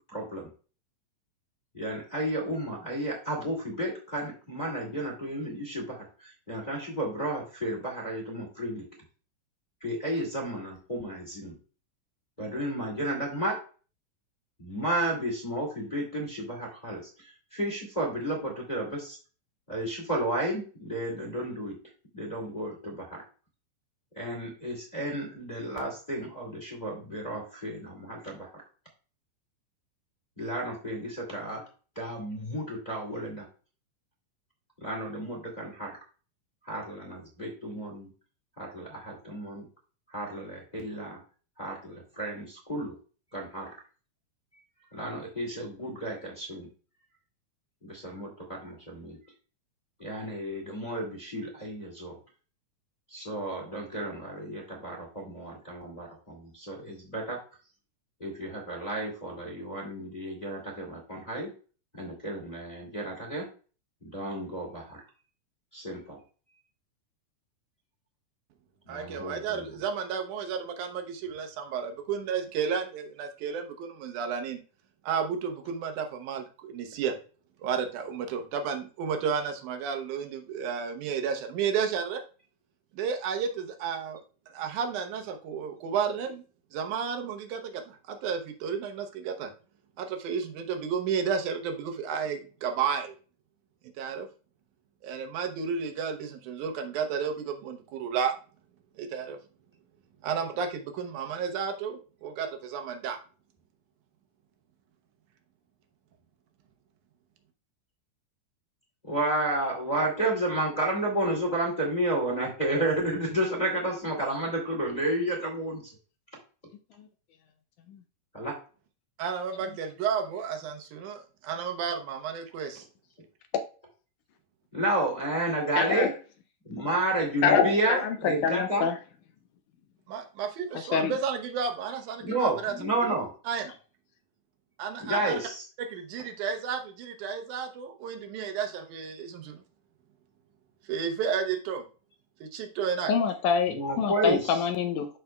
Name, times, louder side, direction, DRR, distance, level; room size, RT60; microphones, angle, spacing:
voice 1, 0.1-0.5 1.7-6.0 6.5-8.8 9.8-11.6 12.4-13.5 14.6-17.0 17.5-19.2 19.7-21.7 22.1-23.2 24.2-28.5 30.4-31.6 32.0-33.4 34.8-35.9 36.7-38.1 38.6-39.6 40.1-41.2 41.6-42.9 43.3-43.7 44.9-46.7 47.8-49.2 50.0-52.1 53.1-57.4 58.2-61.5 61.9-63.4 64.0-65.0 65.7-66.2 68.9-69.6 109.1-115.8 118.3-118.5 124.7-126.1 126.7-128.9 132.2-133.3 135.0-135.6 143.7-144.6, right 1 dB, 15° left, 0 dB, 1.9 m, -31 dB
voice 2, 68.9-74.6 75.0-77.1 77.6-82.2 82.9-84.2 84.5-86.4 86.7-89.5 90.0-93.2 94.0-94.3 95.0-98.3 99.0-99.4 100.2-103.2 119.2-122.9 130.1-132.7 133.0-133.2 133.5-133.7 134.8-135.4 135.8-139.6 140.9-141.8 142.4-143.1, right 6 dB, 70° right, 5 dB, 2.3 m, -32 dB
voice 3, 125.8-126.1 127.4-128.9 130.9-131.1 143.1-145.1, left 6 dB, 80° left, 7 dB, 1.9 m, -25 dB
12.5 x 4.3 x 2.2 m, 0.37 s
omnidirectional pair, 3.8 m